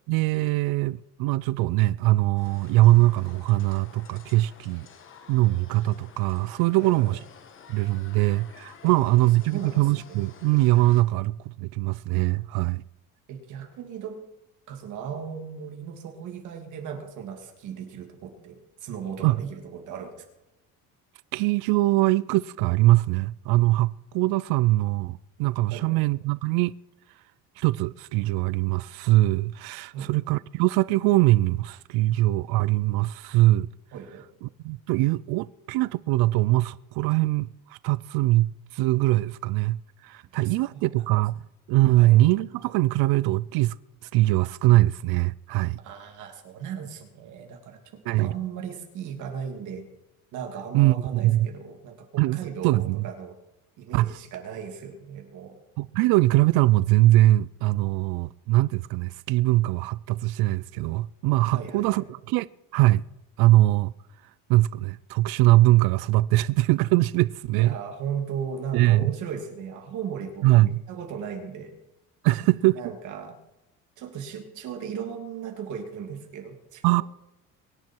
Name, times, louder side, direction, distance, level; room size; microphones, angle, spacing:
voice 1, 0.1-4.9 5.3-7.2 7.7-12.8 19.2-19.4 21.3-26.7 27.6-33.7 34.4-41.3 41.7-43.7 44.1-45.8 48.1-48.3 50.7-51.5 52.2-53.0 53.9-54.2 55.8-63.0 63.4-63.9 64.5-67.8 68.7-69.1 70.4-70.8 72.2-72.8 76.8-77.0, right 17 dB, 85° right, 0.5 m, -22 dB
sound 1, 2.4-11.0, left 6 dB, 35° left, 1.4 m, -51 dB
voice 2, 6.7-7.1 8.8-9.1 9.5-10.2 13.3-14.2 14.7-18.5 18.8-20.1 25.7-26.0 29.9-30.2 33.9-34.2 40.4-41.0 42.0-42.2 45.8-49.8 50.3-53.4 53.8-55.5 61.5-62.0 67.5-71.7 72.7-73.3 74.0-77.0, right 7 dB, 55° right, 2.8 m, -37 dB
23.0 x 10.5 x 4.6 m
cardioid pair, 180°, 35 cm